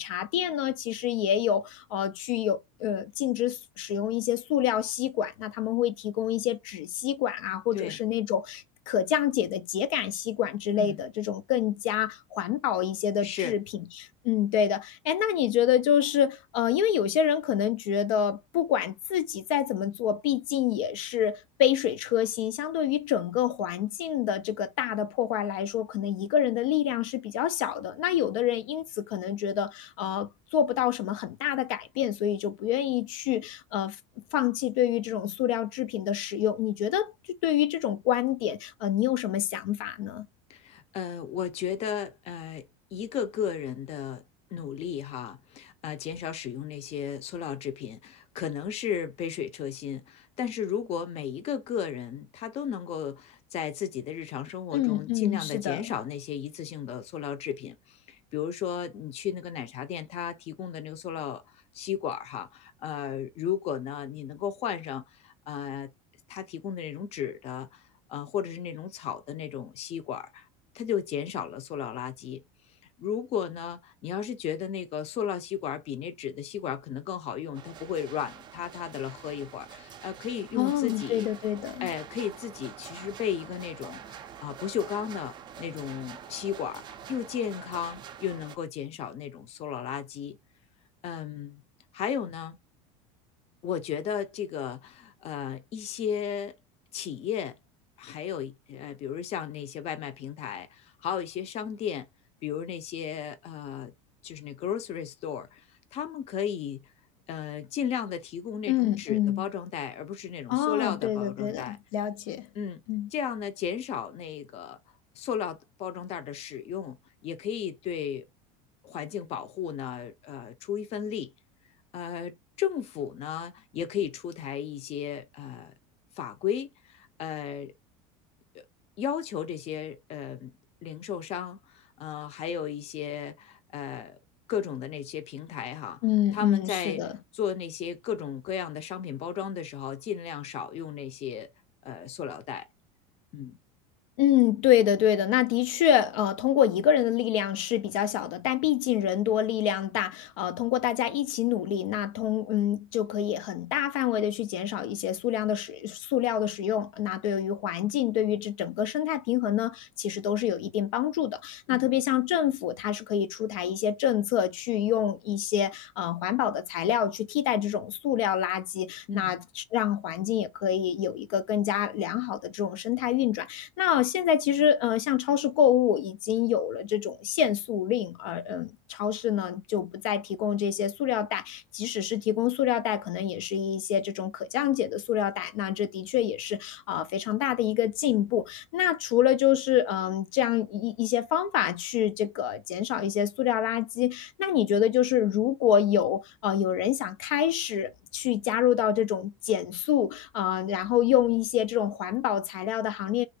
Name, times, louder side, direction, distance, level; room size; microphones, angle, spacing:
voice 1, 0.0-34.0 34.3-40.3 54.7-55.8 80.6-81.9 108.7-109.4 110.5-112.5 112.9-113.1 136.0-137.1 144.2-203.2, left 10 dB, 90° left, 0.5 m, -27 dB
voice 2, 13.2-13.5 40.5-42.7 42.9-44.2 44.5-65.9 66.3-67.8 68.1-70.5 70.7-72.4 73.0-81.3 81.8-90.4 91.0-91.6 91.9-92.6 93.6-96.6 96.9-97.6 98.0-102.1 102.4-103.9 104.2-105.6 105.9-106.9 107.3-111.8 112.5-112.8 113.1-114.8 115.2-117.0 117.2-118.2 118.8-121.3 121.9-125.7 126.1-127.7 128.5-128.6 129.0-130.5 130.8-134.2 134.5-136.0 136.3-137.0 137.3-141.5 141.8-142.7 143.3-143.6 161.7-162.0 169.1-169.4, left 9 dB, 40° left, 0.5 m, -34 dB
sound 1, 77.5-88.6, right 8 dB, 25° right, 0.4 m, -46 dB
3.0 x 2.4 x 2.7 m
supercardioid pair, 140°, 17 cm